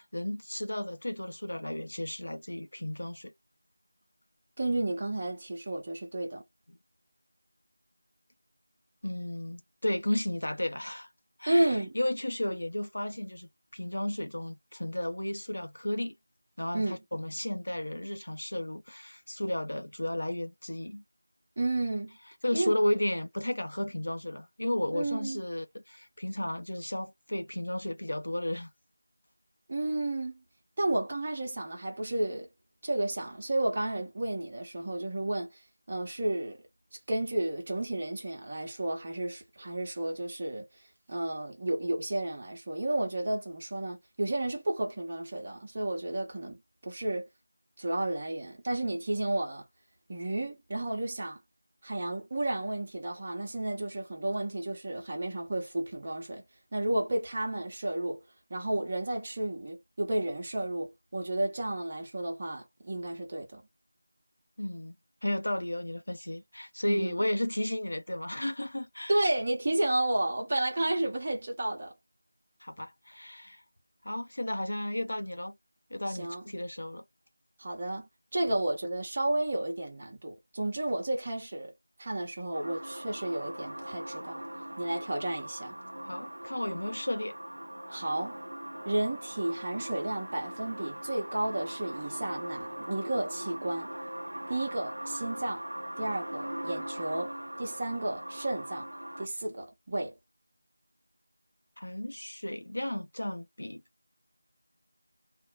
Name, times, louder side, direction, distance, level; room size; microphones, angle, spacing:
voice 1, 0.0-3.3 9.0-11.1 11.4-16.1 16.6-21.0 22.4-28.7 64.6-64.9 65.2-69.2 72.6-73.6 74.0-75.5 75.9-77.0 86.1-87.3 87.9-88.1 101.8-103.8, left 1 dB, 70° left, 0.7 m, -33 dB
voice 2, 4.6-6.4 11.5-12.0 16.7-17.0 21.6-22.2 22.5-22.7 24.9-25.4 29.7-30.4 30.8-32.5 32.8-35.5 35.9-36.6 37.1-40.7 41.1-46.6 46.8-47.2 47.8-49.6 50.1-51.4 51.8-56.4 56.7-58.2 58.5-63.6 66.9-67.1 69.1-71.9 76.1-76.4 77.6-81.7 82.0-84.4 84.8-85.8 87.9-88.4 88.8-93.9 94.5-95.7 96.0-97.3 97.6-98.9 99.2-100.1, right 1 dB, 25° right, 0.9 m, -32 dB
sound 1, 82.5-99.3, right 1 dB, 90° right, 0.4 m, -41 dB
2.5 x 2.0 x 3.5 m
figure-of-eight pair, 175°, 0 cm